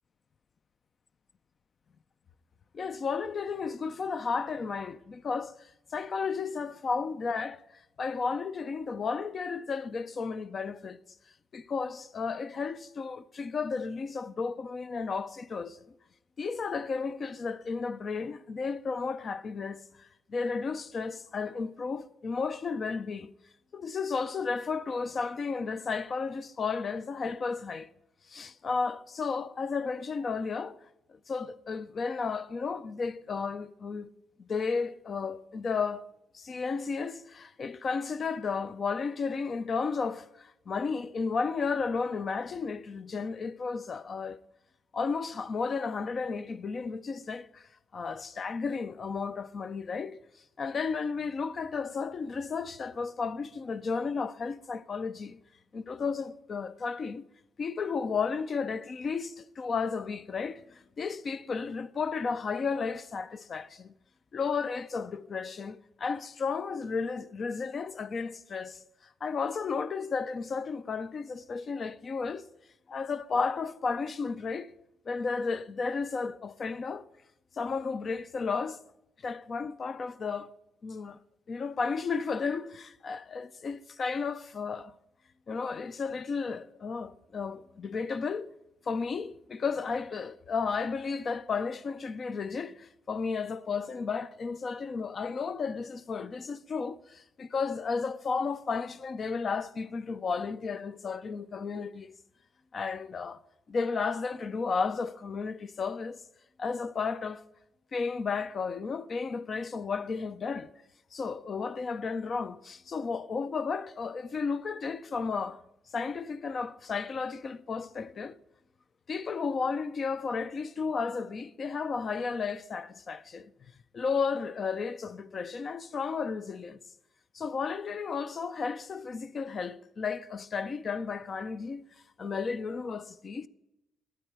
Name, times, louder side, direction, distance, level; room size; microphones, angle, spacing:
voice 1, 2.7-11.0 11.5-15.8 16.4-23.3 23.7-27.9 28.3-30.8 31.1-34.1 34.4-44.4 44.9-50.2 50.6-55.4 55.7-57.2 57.6-63.9 64.3-68.8 69.2-72.5 72.9-74.7 75.1-77.1 77.6-78.8 79.2-80.5 80.8-81.2 81.5-84.9 85.5-88.5 88.9-102.1 102.7-103.4 103.7-106.2 106.6-107.4 107.9-110.7 111.1-115.6 115.9-118.4 119.1-126.8 127.3-131.8 132.2-133.5, left 5 dB, 45° left, 0.5 m, -33 dB
12.0 x 9.1 x 4.7 m
cardioid pair, 90°, 0 cm